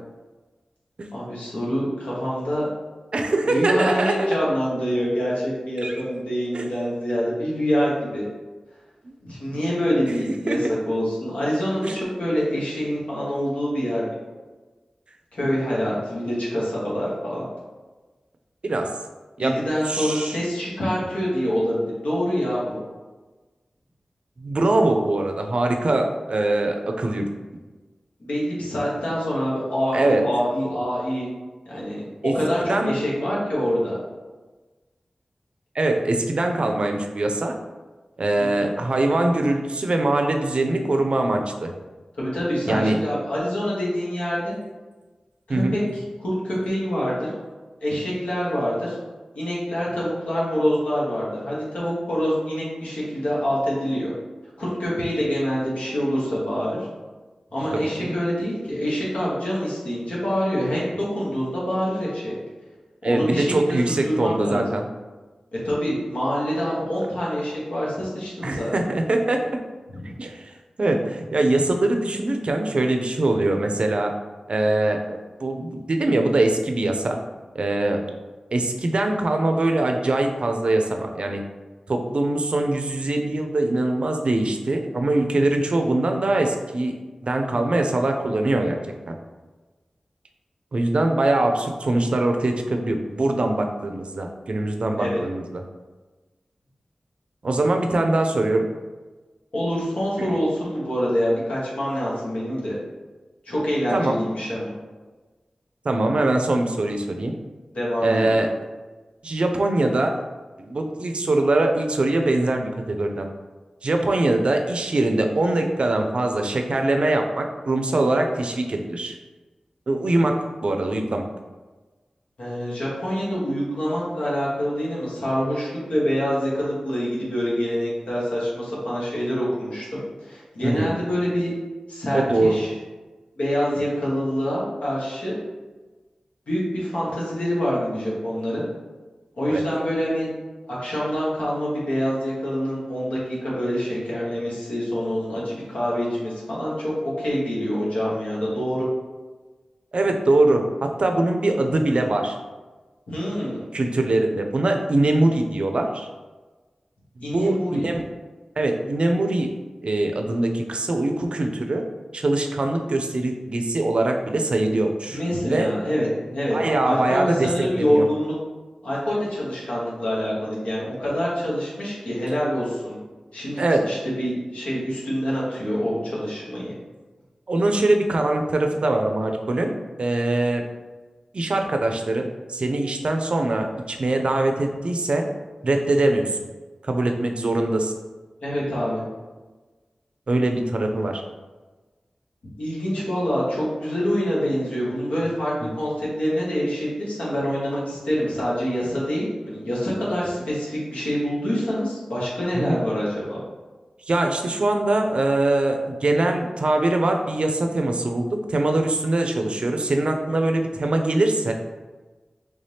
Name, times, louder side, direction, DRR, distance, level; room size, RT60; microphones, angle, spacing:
voice 1, 1.1-2.7 3.5-8.3 9.2-10.6 10.9-14.1 15.3-17.4 19.4-22.8 28.2-31.3 31.7-32.0 32.3-34.0 38.4-38.7 42.2-44.5 45.5-47.3 47.8-49.0 49.3-54.1 54.6-56.9 57.5-62.3 63.0-63.8 64.1-64.8 65.5-68.7 69.9-70.1 95.0-95.2 99.5-102.7 103.4-104.7 107.7-108.4 122.4-131.5 131.9-132.7 133.4-135.4 136.5-138.6 139.3-140.3 140.7-148.8 153.1-153.6 157.2-157.9 165.1-166.1 166.3-166.6 166.8-168.3 168.8-173.0 173.3-176.7 188.4-189.0 192.6-203.4, equal, 85° left, -7 dB, 1.1 m, -26 dB
voice 2, 3.1-4.3 5.8-5.9 6.5-6.7 9.0-9.1 9.5-9.6 10.5-10.7 11.8-11.9 15.4-15.7 18.6-18.9 19.4-19.6 19.9-20.4 24.4-27.3 29.9-30.2 32.2-32.9 35.7-37.5 38.2-41.7 42.7-43.0 45.5-45.7 57.7-58.1 63.0-64.8 68.4-69.6 70.2-70.5 70.8-74.1 74.5-77.2 77.5-78.0 78.5-81.4 81.9-86.9 87.2-88.8 89.1-89.2 90.7-95.6 97.4-98.7 103.9-104.2 105.8-107.3 108.0-108.6 109.2-110.2 110.6-113.3 113.8-119.2 119.9-121.3 130.6-130.9 132.1-132.6 139.5-139.6 149.9-152.4 153.7-156.1 157.2-158.0 158.6-159.5 159.8-161.8 162.1-165.7 166.5-167.5 167.8-168.1 173.6-173.9 177.5-179.7 180.0-180.6 181.3-185.3 185.6-186.4 186.8-187.9 190.3-191.2 195.6-195.7 202.6-202.8 204.1-211.5, right 2 dB, 60° right, 4 dB, 0.4 m, -22 dB
3.3 x 2.7 x 3.3 m, 1.3 s
wide cardioid pair, 55°, 2 cm